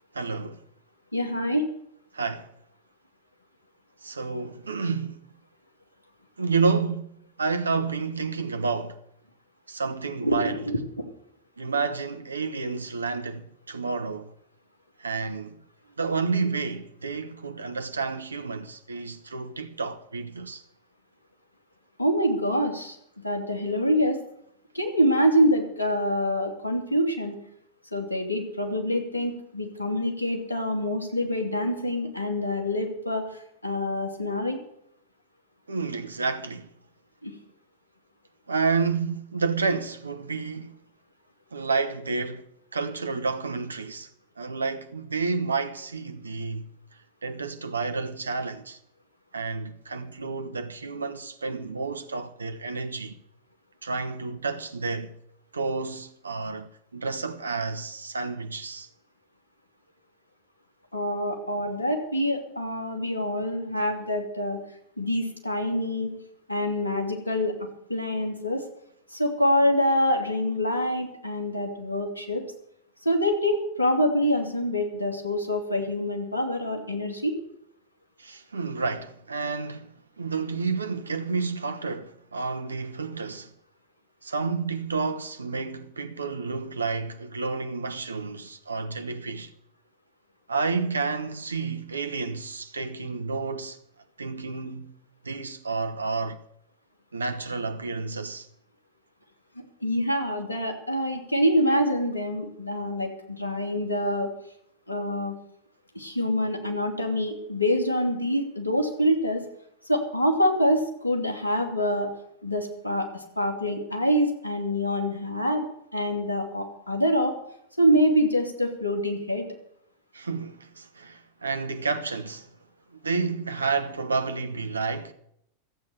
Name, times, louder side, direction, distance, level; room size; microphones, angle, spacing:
voice 1, 0.1-0.6 2.1-2.5 4.0-5.2 6.4-7.1 7.4-9.0 9.7-10.6 11.6-14.3 15.0-15.6 16.0-20.6 35.7-36.7 38.5-40.8 41.5-44.1 44.4-46.7 47.2-48.8 49.3-53.2 53.8-55.1 55.5-58.9 78.2-83.5 84.2-89.5 90.5-93.8 94.2-94.9 95.2-96.4 97.1-98.5 120.1-122.5 122.9-125.1, right 4 dB, 75° right, 1.1 m, -30 dB
voice 2, 1.1-1.6 10.2-11.0 22.0-23.0 23.2-24.2 24.7-27.3 27.9-33.2 33.6-34.6 37.2-37.3 60.9-64.6 65.0-66.1 66.5-67.5 67.9-68.6 69.1-72.4 73.0-77.3 99.8-104.3 104.9-105.3 105.9-109.4 109.9-112.1 112.4-113.1 113.4-115.7 115.9-117.3 117.8-119.5, equal, 80° left, 2.7 m, -25 dB
14.0 x 8.6 x 9.4 m
figure-of-eight pair, 90°, 0 cm